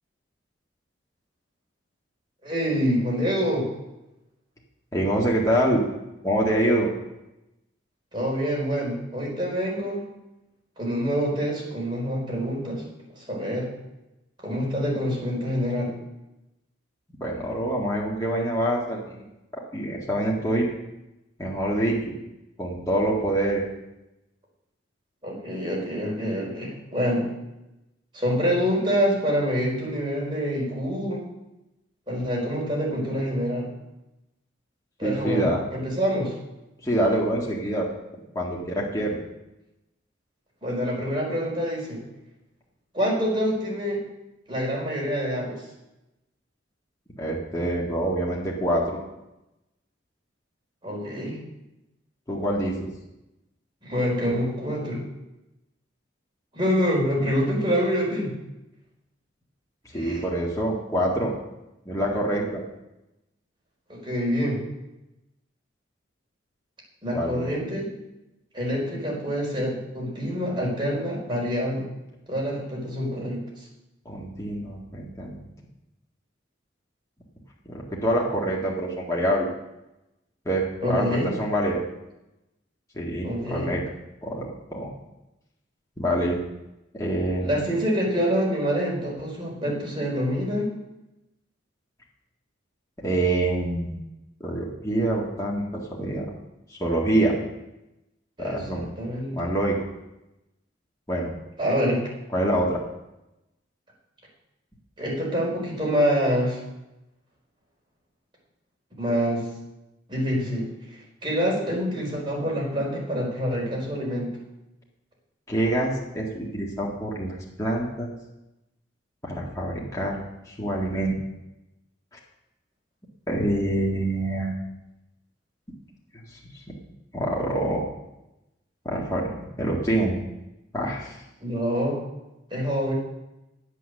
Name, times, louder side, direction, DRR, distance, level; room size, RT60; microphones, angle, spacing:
voice 1, 2.4-3.7 8.1-10.1 10.8-12.9 13.1-13.7 14.4-15.9 25.2-27.3 28.1-31.2 32.1-33.7 35.0-36.3 40.6-42.0 42.9-44.0 44.5-45.6 50.8-51.4 53.8-55.0 56.5-58.3 59.9-60.2 63.9-64.6 67.0-67.9 68.5-71.9 72.3-73.7 80.8-81.3 83.2-83.7 87.4-90.7 98.4-99.4 101.6-102.1 105.0-106.6 109.0-109.5 110.1-110.7 111.2-114.3 131.4-132.0 132.5-132.9, equal, 25° right, -3 dB, 4.5 m, -26 dB
voice 2, 4.9-5.8 6.2-6.9 17.2-19.2 19.5-20.7 21.4-22.0 22.6-23.7 35.0-35.6 36.8-37.8 38.4-39.1 47.2-49.0 52.3-52.9 59.9-61.3 61.9-62.6 67.1-67.5 74.1-75.4 77.7-79.5 80.5-81.8 83.0-83.8 84.2-84.9 86.0-86.4 86.9-87.5 93.0-94.0 94.4-95.6 96.0-96.3 96.8-97.4 98.4-98.9 99.3-99.8 101.1-101.3 102.3-102.8 115.5-118.1 119.2-120.2 120.5-121.1 123.3-124.6 126.3-126.4 127.1-127.8 128.9-129.2 129.6-130.2 130.7-131.2, right 1 dB, 15° left, -4 dB, 1.9 m, -25 dB
11.0 x 8.5 x 6.6 m, 0.94 s
head